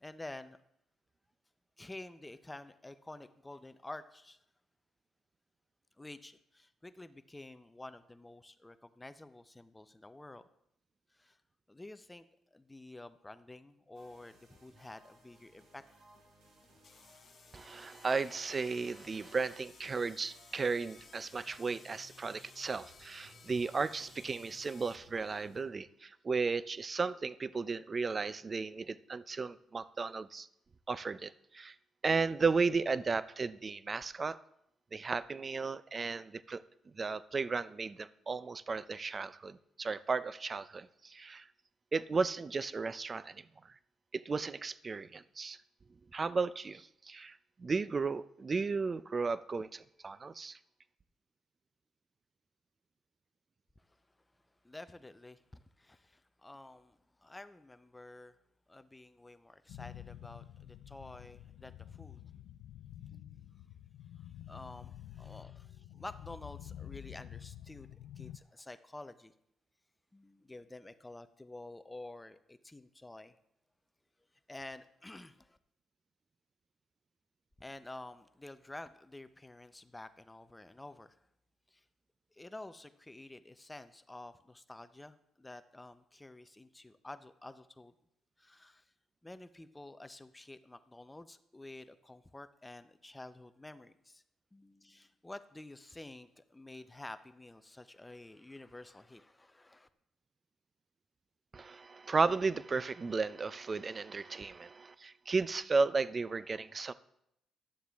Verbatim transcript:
And then came the icon- iconic Golden Arch, which quickly became one of the most recognizable symbols in the world. Do you think the uh, branding or the food had a bigger impact? I'd say the branding carried, carried as much weight as the product itself. The arches became a symbol of reliability, which is something people didn't realize they needed until McDonald's offered it. And the way they adapted the mascot, the Happy Meal, and the pl- the playground made them almost part of their childhood. Sorry, part of childhood. It wasn't just a restaurant anymore. It was an experience. How about you? Do you grow do you grow up going to McDonald's? Definitely. Um, I remember uh, being way more excited about the toy than the food. Um, uh, McDonald's really understood kids' psychology, gave them a collectible or a team toy, and and um, they'll drag their parents back and over and over. It also created a sense of nostalgia that um, carries into adult adulthood. Many people associate McDonald's with comfort and childhood memories. What do you think made Happy Meal such a universal hit? Probably the perfect blend of food and entertainment. Kids felt like they were getting some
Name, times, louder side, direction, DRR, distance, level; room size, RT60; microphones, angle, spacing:
voice 1, 0.0-0.6 1.8-4.4 6.0-10.4 11.1-11.4 11.7-15.8 53.8-54.0 54.6-58.4 58.7-62.2 63.0-63.6 64.2-69.3 70.1-73.4 74.5-75.6 77.6-81.2 81.7-81.8 82.3-87.9 88.4-88.9 89.2-94.2 94.5-99.9, left 2 dB, 15° left, 12 dB, 0.5 m, -50 dB
sound 1, 13.9-25.6, right 2 dB, 80° right, 2.9 m, -62 dB
sound 2, 16.0-16.1 16.8-25.0, left 5 dB, 50° left, 1.0 m, -58 dB
voice 2, 17.5-30.5 30.9-31.7 32.0-34.4 34.9-36.6 37.0-41.4 41.9-43.4 44.1-45.6 46.1-50.6 101.5-106.9, right 4 dB, 35° right, 16 dB, 0.4 m, -34 dB
sound 3, 59.7-68.4, left 11 dB, 85° left, 0.3 m, -49 dB
11.5 x 7.3 x 3.4 m, 0.77 s
cardioid pair, 90°, 0 cm